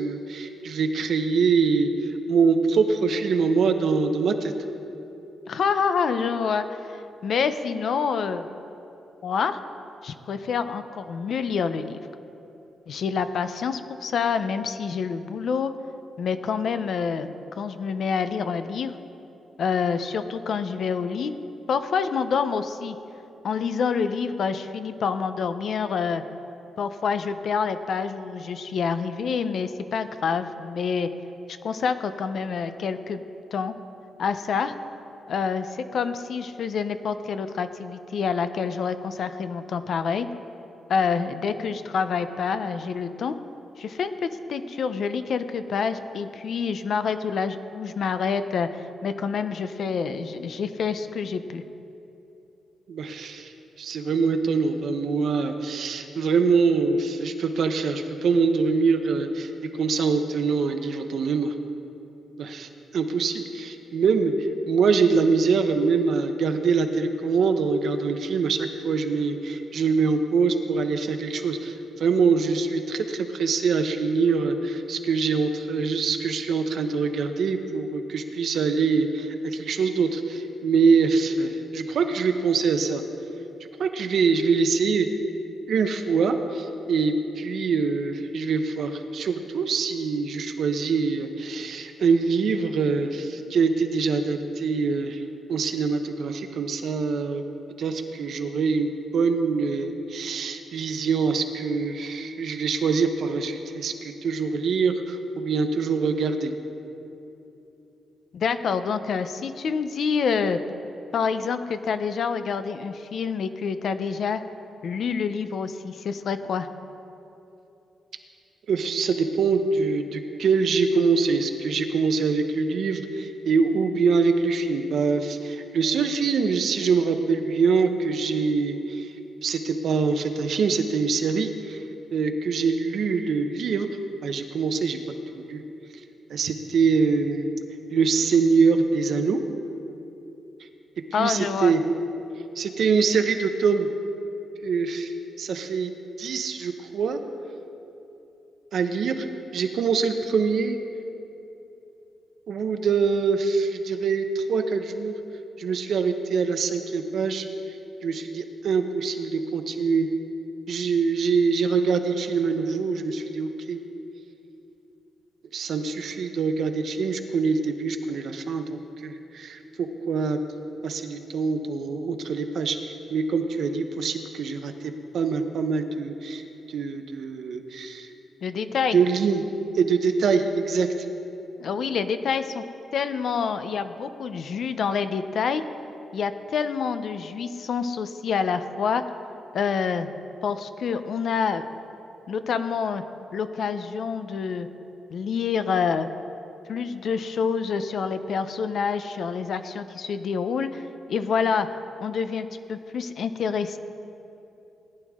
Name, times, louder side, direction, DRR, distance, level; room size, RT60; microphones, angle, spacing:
voice 1, 0.0-1.9 2.3-4.5 52.9-53.5 53.8-59.5 59.8-61.5 62.4-68.6 68.8-83.0 83.8-85.1 85.7-95.2 95.5-97.4 97.8-106.5 118.7-129.1 129.4-131.8 132.1-133.9 134.2-135.0 135.4-135.6 136.3-137.5 137.9-139.4 141.2-141.8 142.6-143.9 144.6-145.1 145.4-145.9 146.2-147.2 148.7-149.3 149.5-150.8 152.5-155.1 155.6-157.4 158.0-160.1 160.7-163.8 165.5-170.4 170.8-174.7 175.1-176.4 176.7-178.1 178.9-179.4 179.7-180.9, right 5 dB, 55° right, 6 dB, 0.9 m, -24 dB
voice 2, 5.5-8.5 9.2-9.6 10.0-12.0 12.9-15.7 16.2-17.3 17.6-18.9 19.6-21.3 21.7-23.0 23.4-26.2 26.8-31.1 31.6-33.2 33.5-33.7 34.2-34.7 35.3-40.3 40.9-43.3 43.8-51.6 108.3-110.6 111.1-114.4 114.8-116.7 141.1-141.7 178.4-179.0 181.6-182.6 182.9-185.6 186.1-189.0 189.5-190.1 190.4-191.6 192.3-193.0 193.3-194.7 195.1-196.1 196.7-201.7 202.0-203.8, left 6 dB, 50° left, 10 dB, 0.6 m, -27 dB
19.0 x 11.0 x 3.7 m, 2.9 s
wide cardioid pair, 170°, 0 cm